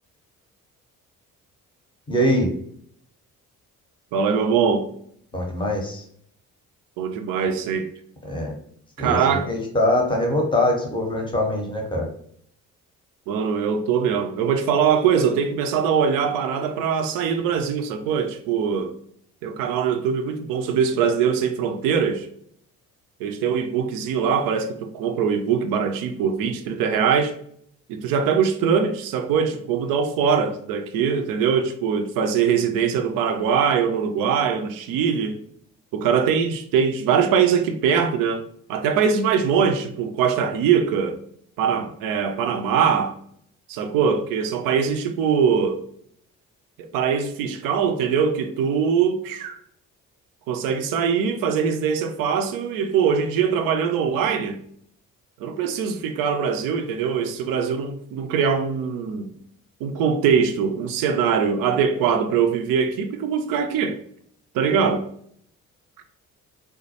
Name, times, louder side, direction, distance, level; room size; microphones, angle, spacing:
voice 1, 2.1-2.5 5.3-6.0 8.2-8.5 9.0-12.1, left 1 dB, 10° left, 0.7 m, -23 dB
voice 2, 4.1-4.9 7.0-7.9 9.0-9.5 13.3-18.9 19.4-22.3 23.2-27.3 27.9-35.4 35.9-38.4 38.7-41.2 41.6-43.1 43.7-45.8 46.8-49.6 50.5-54.6 55.4-59.3 59.8-64.0 64.5-65.0, right 7 dB, 55° right, 0.5 m, -22 dB
2.1 x 2.1 x 2.7 m
figure-of-eight pair, 40°, 43 cm